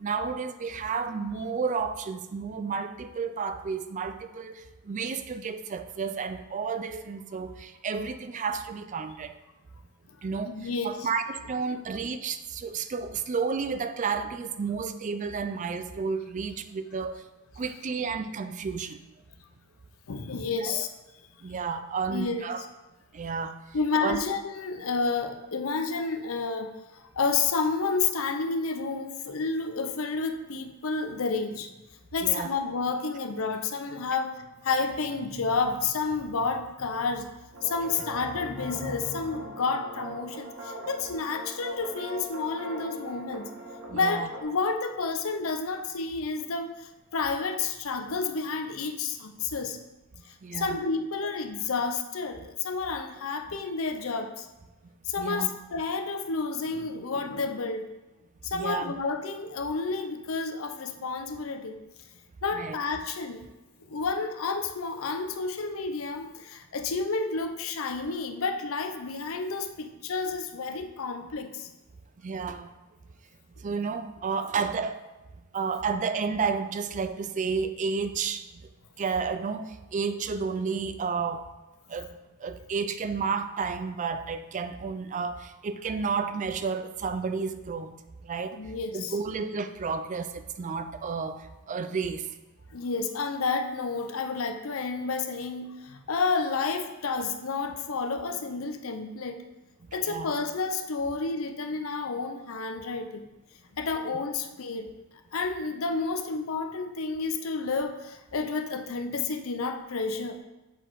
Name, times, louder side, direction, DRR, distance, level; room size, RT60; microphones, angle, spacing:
voice 1, 0.0-9.3 10.2-10.5 10.8-17.2 17.6-19.0 20.6-20.8 21.4-22.6 23.1-23.6 24.0-24.2 32.2-32.5 43.9-44.3 50.4-50.8 55.2-55.5 58.5-58.9 62.5-62.8 72.2-72.7 73.6-75.0 75.5-78.5 79.0-81.4 81.9-87.9 88.2-88.6 88.9-92.3 100.0-100.3, right 5 dB, 35° right, 10 dB, 0.4 m, -31 dB
voice 2, 10.4-11.0 20.1-20.9 22.1-22.5 23.7-26.7 27.1-31.7 32.1-34.3 34.6-37.3 37.6-43.5 43.9-46.7 47.1-49.8 50.5-54.5 55.1-57.9 58.4-61.8 62.4-63.4 63.9-71.7 88.5-89.1 92.7-99.4 99.9-103.3 103.8-104.9 105.3-110.4, left 4 dB, 75° left, 7 dB, 0.6 m, -30 dB
sound 1, 37.5-44.4, right 1 dB, 80° right, 1.3 m, -40 dB
6.7 x 4.0 x 4.6 m, 1.1 s
head